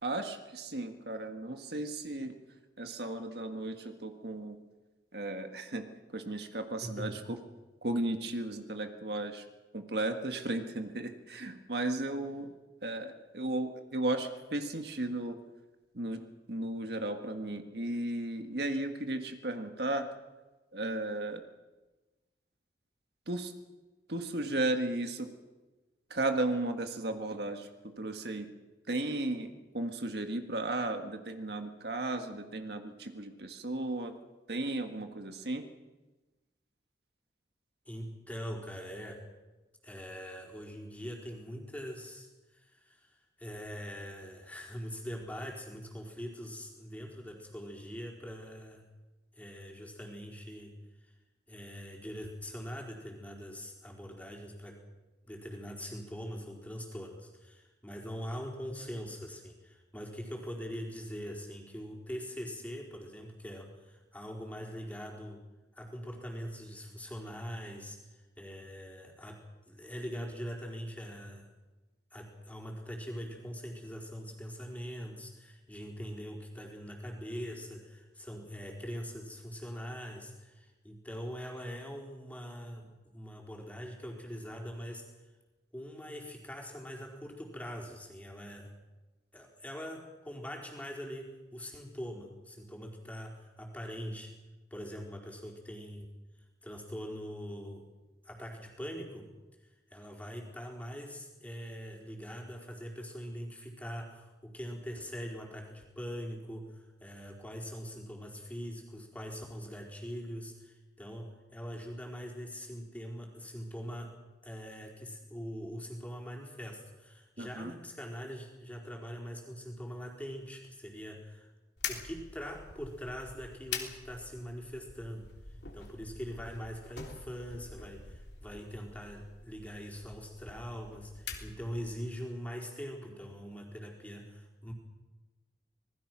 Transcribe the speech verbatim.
Acho que sim, cara. Não sei se essa hora da noite eu tô com, é, com as minhas capacidades co- cognitivas, intelectuais completas para entender, mas eu, é, eu, eu acho que fez sentido no, no geral para mim. E, e aí eu queria te perguntar, é, tu, tu sugere isso, cada uma dessas abordagens que tu trouxe aí, tem como sugerir para ah, determinado caso, determinado tipo de pessoa? Tem alguma coisa assim? Então, cara, é, é, hoje em dia tem muitas, é, muitos debates, muitos conflitos dentro da psicologia para justamente é, direcionar determinadas abordagens para determinados sintomas ou transtornos. Mas não há um consenso assim. Mas o que que eu poderia dizer assim que o T C C, por exemplo, que é algo mais ligado a comportamentos disfuncionais, é, a- é ligado diretamente a, a, a uma tentativa de conscientização dos pensamentos, de entender o que está vindo na cabeça, são é, crenças disfuncionais. Então, ela é uma, uma abordagem que é utilizada, mas com uma eficácia mais a curto prazo, assim, ela, ela combate mais ali o sintoma, o sintoma que está aparente. Por exemplo, uma pessoa que tem transtorno, ataque de pânico, ela vai estar mais é, ligada a fazer a pessoa identificar o que antecede um ataque de pânico, é, quais são os sintomas físicos, quais são os gatilhos. Então, ela ajuda mais nesse sintoma, sintoma é, que s- o, o sintoma manifesto. Já na Aham. psicanálise, já trabalha mais com sintoma latente, que seria o que está por trás daquilo que está se manifestando. Então, por isso que ele vai mais para a infância, vai, vai tentar ligar isso aos traumas. Então, exige um mais tempo. Então, é uma terapia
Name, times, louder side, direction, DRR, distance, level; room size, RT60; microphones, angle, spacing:
voice 1, 0.0-2.4 2.8-4.6 5.1-7.4 7.8-9.5 9.7-12.5 12.8-15.4 15.9-16.2 16.5-20.1 20.7-21.4 23.3-23.5 24.1-25.3 26.1-28.5 28.9-34.2 34.5-35.6 117.4-117.7, right 2 dB, 60° right, 6 dB, 1.7 m, -35 dB
voice 2, 6.8-7.2 37.9-39.2 39.8-48.8 49.3-50.7 51.0-51.1 51.5-54.8 55.2-65.4 65.7-69.4 69.7-71.5 72.1-85.0 85.7-88.7 89.3-94.3 94.7-96.1 96.6-97.9 98.2-99.3 99.6-114.1 114.4-121.5 121.9-125.3 125.7-134.7, equal, 10° left, 0 dB, 4.2 m, -43 dB
sound 1, 121.8-132.1, left 6 dB, 70° left, 3.2 m, -45 dB
26.0 x 20.0 x 6.2 m, 1.2 s
head